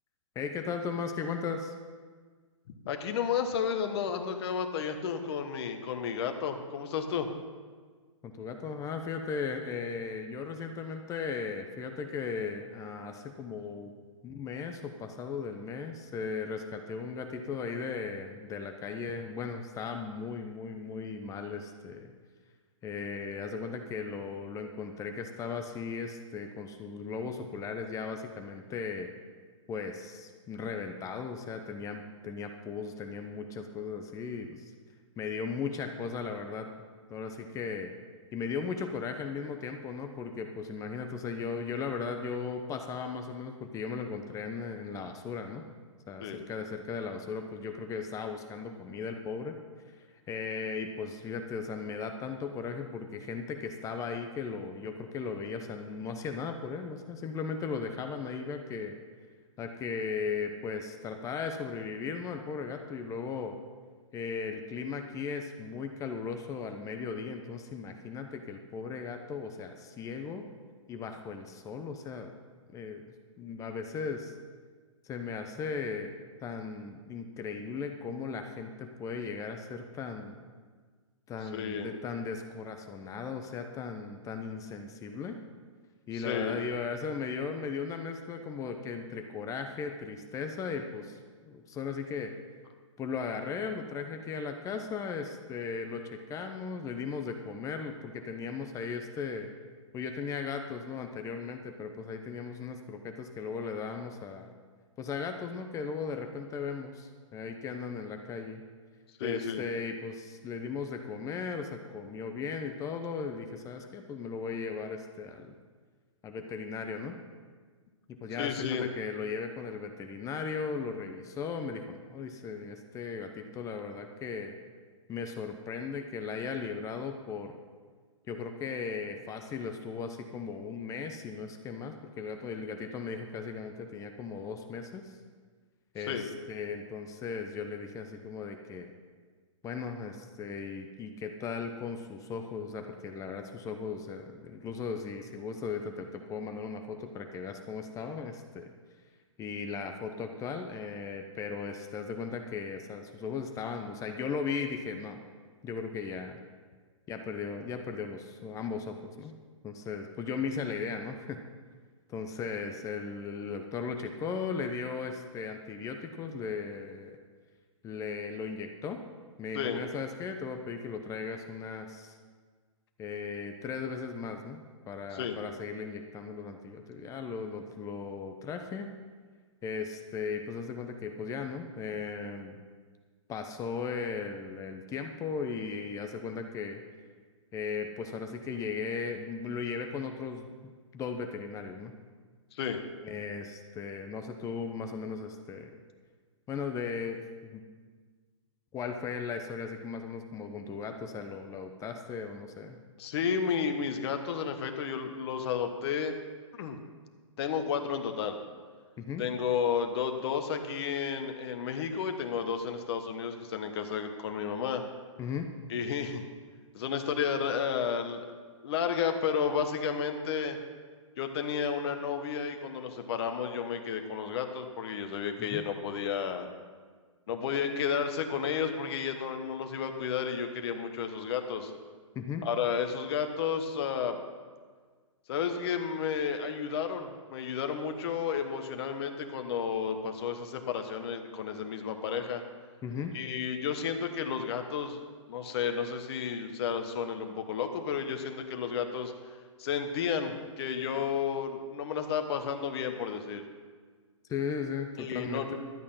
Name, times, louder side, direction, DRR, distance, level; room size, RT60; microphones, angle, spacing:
voice 1, 0.3-1.7 8.2-13.9 14.2-22.1 22.8-29.1 29.7-34.7 35.2-36.7 37.1-37.9 38.3-45.6 46.1-49.6 49.9-50.0 50.3-59.0 59.6-63.6 64.1-70.4 70.9-72.3 72.7-73.0 73.4-74.3 75.0-80.4 81.3-85.4 86.1-92.3 93.0-99.5 99.9-104.5 105.0-108.6 109.2-115.6 116.2-117.2 118.1-124.5 125.1-127.6 128.3-135.1 135.9-138.9 139.6-148.7 149.4-155.2 155.6-156.4 157.1-159.3 159.6-161.4 162.1-167.2 167.8-169.0 169.4-172.2 173.0-178.9 179.6-182.6 183.3-186.8 187.5-191.9 193.0-195.8 196.5-197.6 198.7-202.8 209.0-209.2 215.2-215.5 225.5-225.6 232.1-232.5 242.8-243.2 254.3-255.5, left 5 dB, 20° left, 5 dB, 0.8 m, -37 dB
voice 2, 2.8-7.3 46.2-46.4 81.5-81.9 86.1-86.6 109.2-109.6 118.4-118.9 136.1-136.2 169.5-169.8 175.1-175.4 192.5-192.8 203.0-206.1 206.5-206.8 207.4-208.4 209.2-214.8 215.7-216.2 216.7-218.3 218.6-220.6 221.2-226.5 227.3-231.7 232.4-234.2 235.3-242.4 243.1-249.1 249.6-253.4 255.0-255.5, left 7 dB, 50° left, 6 dB, 1.3 m, -32 dB
12.5 x 8.5 x 5.6 m, 1.5 s
hypercardioid pair, 125°, 17 cm